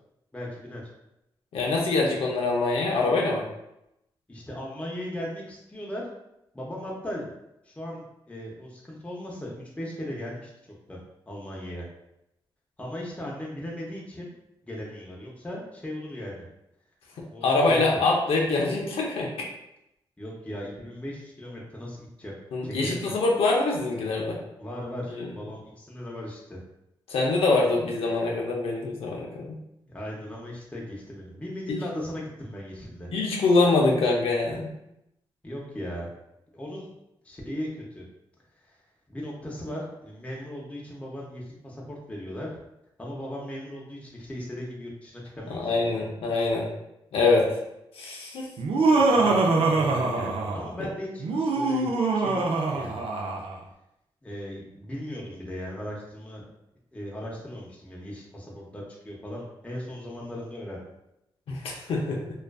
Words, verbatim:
Belki biner. Yani nasıl gelecek onlar Almanya'ya? Arabayla mı? İşte Almanya'ya gelmek istiyorlar. Babam hatta şu an e, o sıkıntı olmasa üç beş kere gelmişti çoktan Almanya'ya. Ama işte annem bilemediği için gelemiyorlar. Yoksa şey olur yani. Onlar Arabayla gelirdi. atlayıp gelecekler kanka. Yok ya, iki bin beş yüz kilometre nasıl gideceğim? Yeşil Çekerim mi? pasaport var mı sizinkilerde? Var var. Ee, Babam ikisinde de var işte. Sende de vardı bir zamana kadar, belli bir zamana kadar. Aynen ama işte geçtim. Bir Midilli Hiç, Adası'na gittim ben yeşilde. hiç kullanmadın kanka yani. Yok ya. Onun şeyi kötü. Bir noktası var. Memur olduğu için baban yeşil pasaport veriyorlar. Ama babam memur olduğu için işte istediğin gibi yurt dışına çıkamıyorsun. Aynen, aynen. Evet. Yani ama ben de hiç öyle bir şey yoktu yani. Ee, bilmiyordum bir de yani araştırma e, araştırmamıştım yani yeşil pasaportlar çıkıyor falan. En son zamanlarında öğrendim.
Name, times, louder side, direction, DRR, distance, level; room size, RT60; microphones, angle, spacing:
voice 1, 0.3-0.9 4.3-6.1 6.5-7.3 7.6-10.5 10.9-11.0 11.3-11.8 12.8-14.3 14.6-16.4 17.3-18.0 20.2-22.4 22.6-23.1 24.6-26.6 29.9-33.1 35.4-36.1 36.5-36.9 37.2-38.0 38.6-38.8 39.1-42.5 43.0-45.7 49.1-53.0 54.2-56.4 56.9-60.8, equal, 15° left, -4 dB, 0.6 m, -37 dB
voice 2, 1.5-3.4 17.2-19.5 22.5-24.4 25.2-25.3 27.1-29.6 31.7-31.8 33.1-34.7 45.5-46.7 47.1-47.6 47.9-48.5 48.9-49.0 61.5-62.2, left 3 dB, 85° left, -1 dB, 0.4 m, -24 dB
Laughter, 48.6-50.7 51.2-53.5, right 3 dB, 80° right, 0.4 m, -23 dB
2.4 x 2.3 x 2.2 m, 0.84 s
cardioid pair, 70°, 10 cm